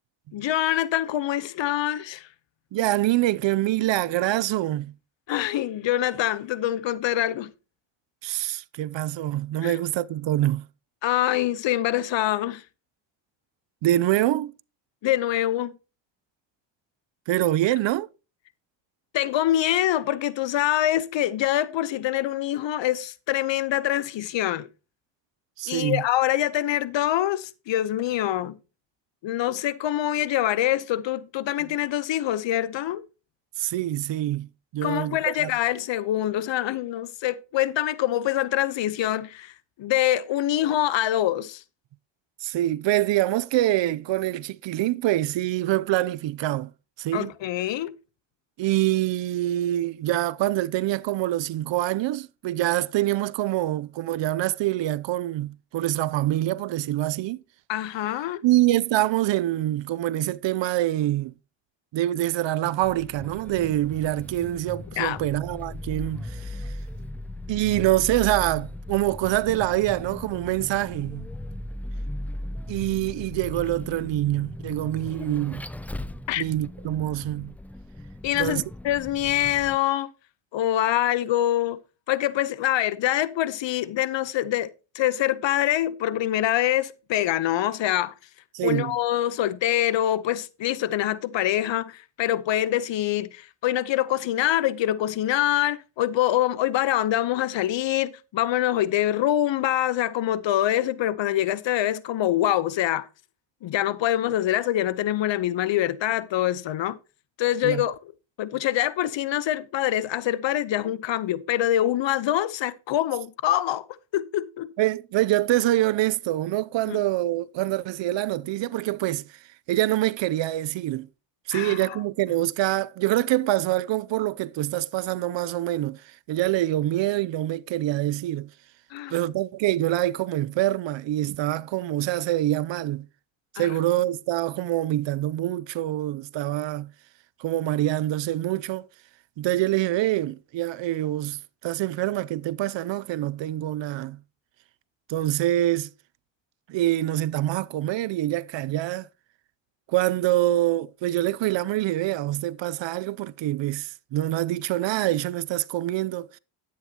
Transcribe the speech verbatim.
Jonathan, ¿cómo estás? Janine, qué milagrazo. Ay, Jonathan, te tengo que contar algo. ¿Qué pasó? No me gusta tu tono. Ay, estoy embarazada ¿De nuevo? de nuevo. Pero bien, ¿no? Tengo miedo porque tú sabes que ya de por sí tener un hijo es tremenda transición. Y Sí. ahora ya tener dos, Dios mío, no sé cómo voy a llevar esto. Tú, tú también tienes dos hijos, ¿cierto? Sí, sí. Yo ¿Cómo fue la ya- llegada del segundo? O sea, ay, no sé, cuéntame cómo fue esa transición de un hijo a dos. sí, pues digamos que con el chiquilín, pues sí fue planificado, Ok. ¿sí? Y ya cuando él tenía como los cinco años, pues ya teníamos como, como ya una estabilidad con, con nuestra familia, por decirlo así. Ajá. Y estábamos en como en ese tema de, de, de cerrar la fábrica, ¿no? De mirar quién se, op- se Ya. operaba, quién... Y no sé, o sea, como cosas de la vida, ¿no? Como un mensaje. Y, y llegó el otro niño, llegó mi, mi niño hermoso. Y no sé si Entonces, es miedo o algo, porque pues, a ver, ya de por sí, de no ser, de, de ser padre por primera vez pega, ¿no? O sea, uno sí, soltero, pues listo, tenés a tu pareja, pero pueden decir, hoy no quiero cocinar, hoy quiero cocinar, hoy, po- o- hoy para dónde vamos a salir, vámonos hoy de rumba, o sea, como todo eso, pero cuando llega este bebé es como, wow, o sea, ya no podemos hacer eso, ya no tenemos la misma libertad, todo esto, ¿no? Entonces yo claro. digo, pues pucha, ya de por sí no ser padres, a ser padres ya es un cambio, pero de uno a dos, o sea, ¿cómo? ¿Cómo? Pues, pues yo te soy honesto, uno cuando, cuando recibe la noticia, porque pues ella no me quería decir, sí, ella como que no busca, yo creo que pasó algo por lo que tú estás pasando más o menos, ella le dio miedo y no me quería decir, resulta que yo la vi como enferma y estaba como, o sea, se veía mal, Ah, seguro estaba como vomitando mucho, estaba como mareándose mucho, entonces yo le dije, ve, ya, eh, vos estás enferma, ¿qué te pasa? No, que no tengo nada. Entonces eh, nos sentamos a comer y ella callada. Cuando pues yo le cogí la mano y le dije, vea, ¿a usted pasa algo? Porque pues no, no has dicho nada, de hecho no estás comiendo.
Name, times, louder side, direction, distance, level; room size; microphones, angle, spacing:
voice 1, 0.3-2.3 5.3-7.5 9.6-9.8 11.0-12.6 15.0-15.7 19.1-24.7 25.7-28.6 29.2-33.0 34.8-39.5 39.8-41.6 47.1-47.9 57.7-58.4 65.0-65.2 75.3-75.4 76.3-76.4 78.2-80.1 80.5-81.8 82.1-88.1 88.6-103.1 103.6-107.0 107.4-107.9 108.4-113.8 114.1-114.7 116.9-117.0 121.5-122.0 128.9-129.1 133.6-133.7, left 12 dB, 70° left, 0.9 m, -25 dB
voice 2, 2.7-4.9 8.2-10.6 13.8-14.5 17.3-18.1 25.6-26.0 33.6-34.5 34.7-35.5 42.4-46.7 47.0-47.3 48.6-57.4 58.4-61.3 61.9-66.6 67.5-71.3 72.7-75.6 76.4-77.5 78.4-78.6 88.5-89.0 107.6-107.8 114.8-119.2 119.7-121.1 121.5-126.0 126.3-128.5 129.1-133.0 133.5-136.9 137.4-138.9 139.4-144.2 145.1-145.9 146.7-149.1 149.9-156.4, right 14 dB, 70° right, 0.6 m, -25 dB
Vehicle, 62.8-79.8, left 1 dB, 5° left, 0.6 m, -37 dB
11.5 x 9.6 x 2.9 m
cardioid pair, 75°, 47 cm